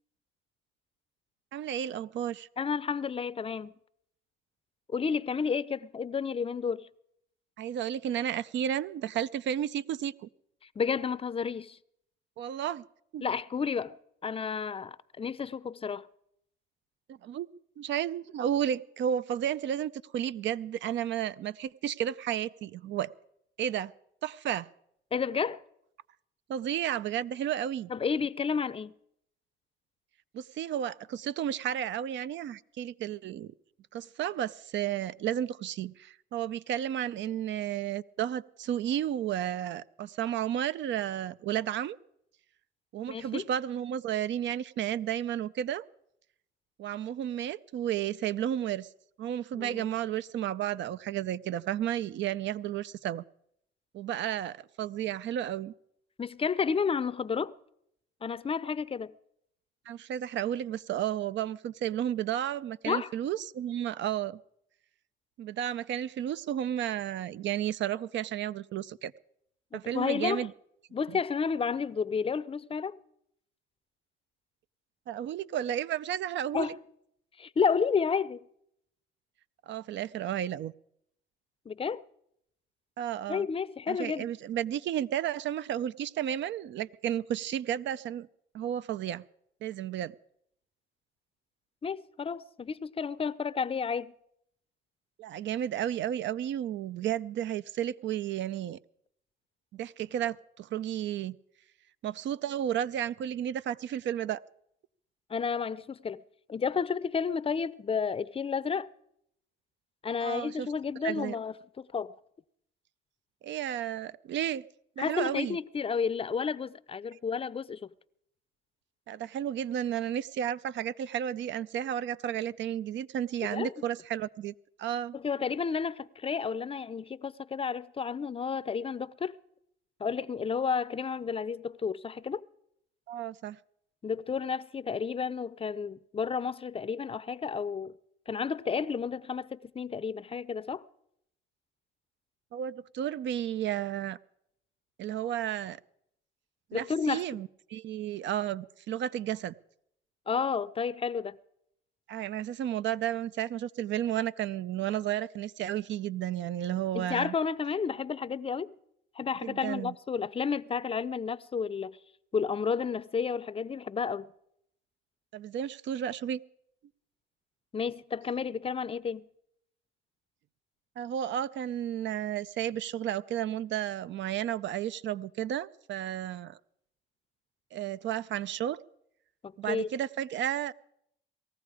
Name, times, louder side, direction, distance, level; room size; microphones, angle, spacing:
voice 1, 1.5-2.5 7.6-10.3 12.4-12.8 13.1-13.3 17.1-17.5 17.8-23.1 23.6-23.9 24.2-24.7 26.5-27.9 30.3-33.5 33.9-42.0 42.9-45.8 46.8-48.9 49.2-53.2 53.9-55.7 59.9-64.4 65.4-69.1 69.7-70.5 75.1-76.7 79.7-80.7 83.0-83.5 83.9-88.3 88.5-89.2 89.6-90.1 95.2-98.8 99.7-101.4 102.0-104.4 110.2-110.7 111.0-111.4 113.4-114.6 115.0-115.6 119.1-124.5 124.8-125.2 133.1-133.6 142.5-144.2 145.0-145.8 146.7-149.5 152.1-157.3 159.4-159.9 165.3-166.4 171.0-176.6 177.7-178.8 179.6-180.7, right 10 dB, 70° right, 0.5 m, -32 dB
voice 2, 2.6-3.7 4.9-6.9 10.8-11.8 13.2-13.9 14.2-16.0 25.1-25.6 27.9-28.9 43.1-43.4 49.5-49.9 56.2-57.5 58.2-59.1 62.9-63.1 69.7-70.5 70.9-73.0 76.5-76.7 77.4-78.4 81.7-82.0 83.3-84.3 91.8-94.1 105.3-106.2 106.5-108.9 110.0-112.1 115.0-117.8 123.5-123.7 125.1-129.4 130.0-132.4 134.0-138.0 138.3-140.8 146.7-147.3 150.3-151.4 156.9-158.8 159.2-162.0 162.3-164.3 167.7-169.2 179.4-179.9, left 6 dB, 30° left, 0.5 m, -31 dB
18.5 x 14.5 x 4.9 m
cardioid pair, 90°, 20 cm